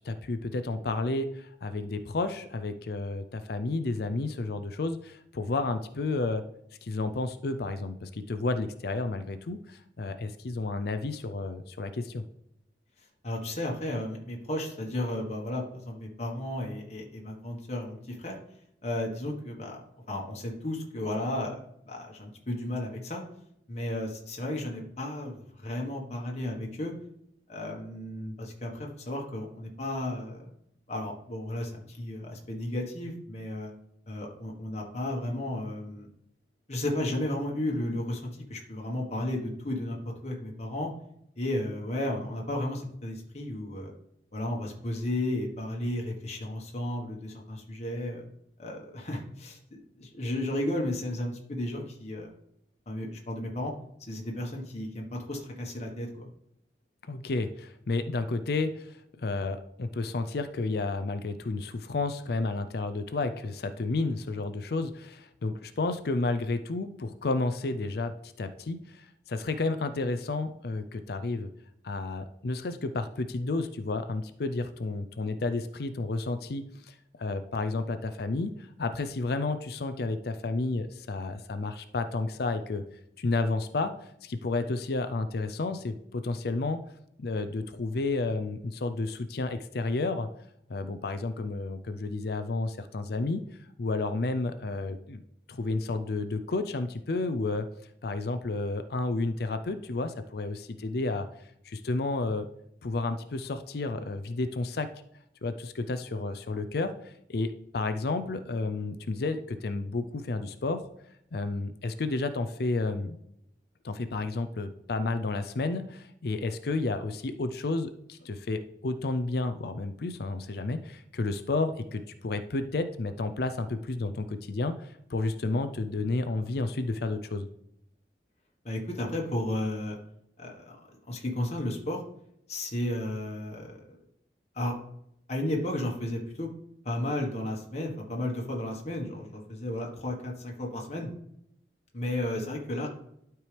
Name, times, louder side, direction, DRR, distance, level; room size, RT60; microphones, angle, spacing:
voice 1, 0.0-6.4 6.8-12.2 57.1-71.5 71.8-78.5 78.8-82.8 83.2-86.8 87.2-90.3 90.7-93.4 93.8-95.2 95.5-97.7 98.0-101.3 101.6-102.5 102.8-104.9 105.4-110.8 111.3-113.2 113.8-127.5, left 3 dB, 60° left, 9 dB, 0.5 m, -31 dB
voice 2, 13.2-18.3 18.8-23.2 23.7-26.9 27.5-30.5 30.9-33.7 34.1-36.1 36.7-40.0 40.2-40.9 41.4-43.9 44.3-48.2 48.6-52.3 52.9-53.7 54.1-56.3 128.6-129.9 130.4-130.8 131.1-132.0 132.5-134.0 134.5-134.7 135.3-136.5 136.8-141.1 141.9-142.9, left 1 dB, 40° left, -1 dB, 1.3 m, -33 dB
12.0 x 4.6 x 3.3 m, 0.75 s
head